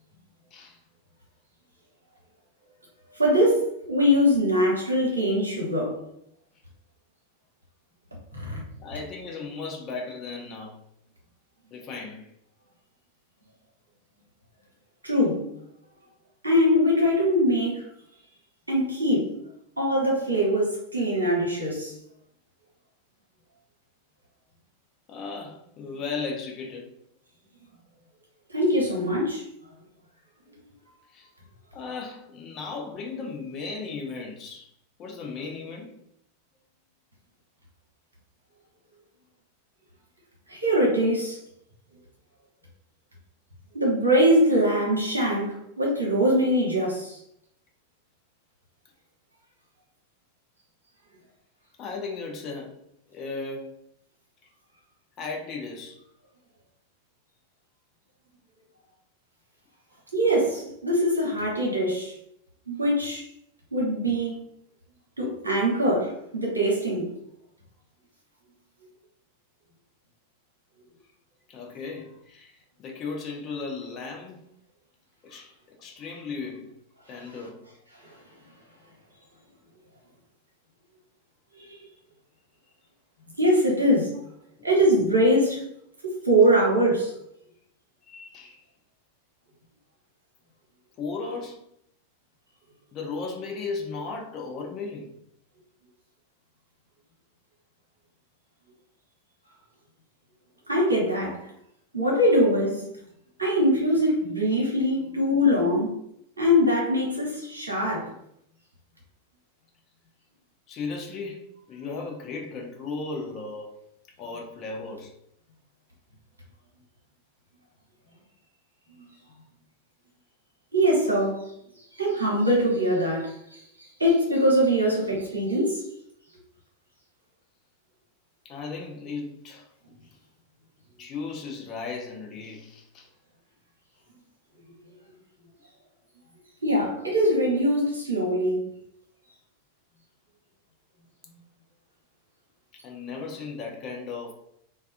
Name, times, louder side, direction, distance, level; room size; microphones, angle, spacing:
voice 1, 3.2-3.6 3.9-6.0 8.3-8.6 15.0-15.4 16.4-17.8 18.7-19.3 19.8-21.9 28.5-29.4 40.5-41.4 43.7-47.2 60.1-62.1 62.7-63.2 63.7-64.3 65.2-67.1 81.6-81.7 83.4-84.1 84.6-85.6 86.2-87.1 100.7-101.4 101.9-102.8 103.4-105.9 106.4-108.1 120.7-121.4 122.0-123.3 124.0-125.8 136.6-138.7, equal, 80° right, 0.8 m, -22 dB
voice 2, 8.8-10.8 11.7-12.3 15.5-15.6 25.1-26.9 31.1-31.3 31.7-34.7 35.0-35.9 51.8-52.7 53.1-53.8 55.2-56.0 71.5-74.4 75.2-75.5 75.8-76.7 77.1-77.6 88.1-88.7 91.0-91.6 92.9-95.1 105.1-105.3 105.7-105.8 110.7-113.7 114.2-115.1 128.4-129.7 131.0-133.1 142.7-144.3, left 4 dB, 35° left, 0.5 m, -36 dB
2.3 x 2.3 x 2.5 m
figure-of-eight pair, 90°, 0 cm